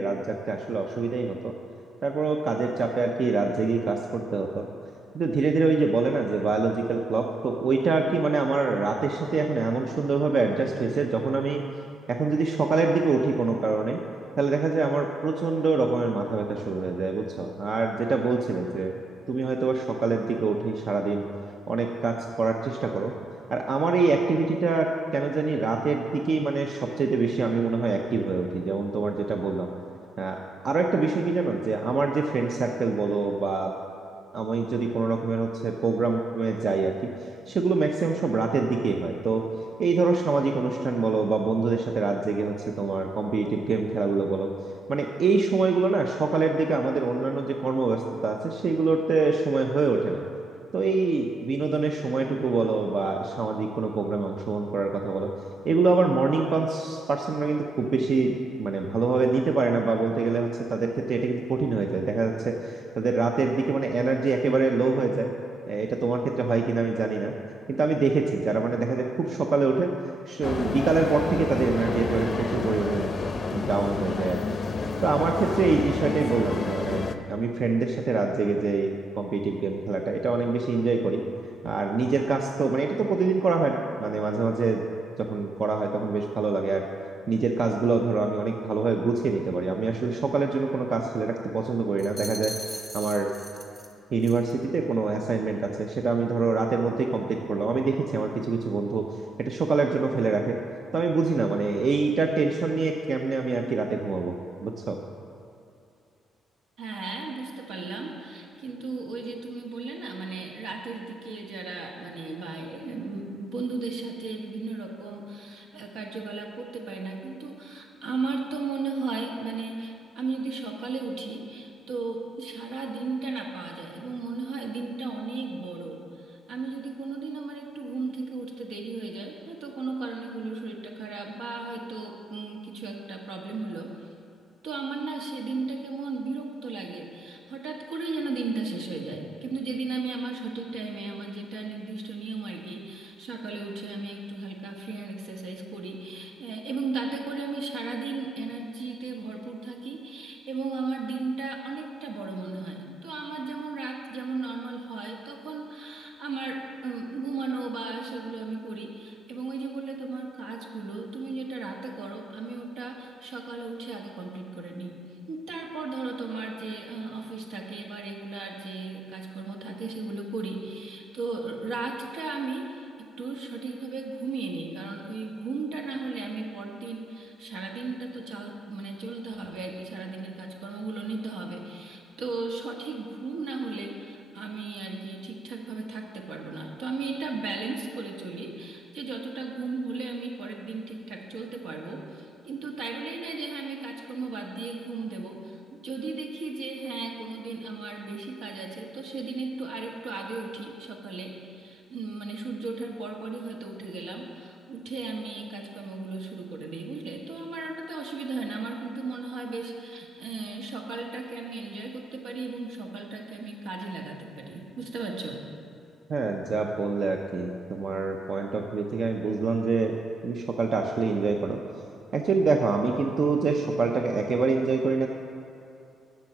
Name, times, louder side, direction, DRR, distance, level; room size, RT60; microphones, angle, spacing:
voice 1, 0.0-1.5 2.0-4.7 5.1-11.6 12.1-14.0 14.4-19.0 19.3-21.2 21.7-23.1 23.5-24.9 25.1-29.7 30.2-30.4 30.6-33.7 34.3-36.9 37.5-39.4 39.8-44.5 44.9-50.2 50.7-55.3 55.6-65.3 65.7-67.3 67.7-69.9 70.3-73.1 73.5-74.6 75.0-81.2 81.6-84.8 85.2-86.9 87.3-92.5 92.9-93.3 94.1-99.0 99.4-100.6 100.9-104.4 104.6-105.0 216.1-220.0 220.2-221.6 222.1-225.1, right 4 dB, 50° right, 3 dB, 0.6 m, -25 dB
sound 1, 70.4-77.2, left 4 dB, 40° left, 0.5 m, -30 dB
sound 2, 92.0-93.9 94.2-94.5, right 1 dB, 15° right, 1.3 m, -38 dB
voice 2, 106.8-134.1 134.6-172.9 173.2-215.4, right 3 dB, 80° right, 1 dB, 1.3 m, -35 dB
7.4 x 6.4 x 7.2 m, 2.6 s
cardioid pair, 90°, 0 cm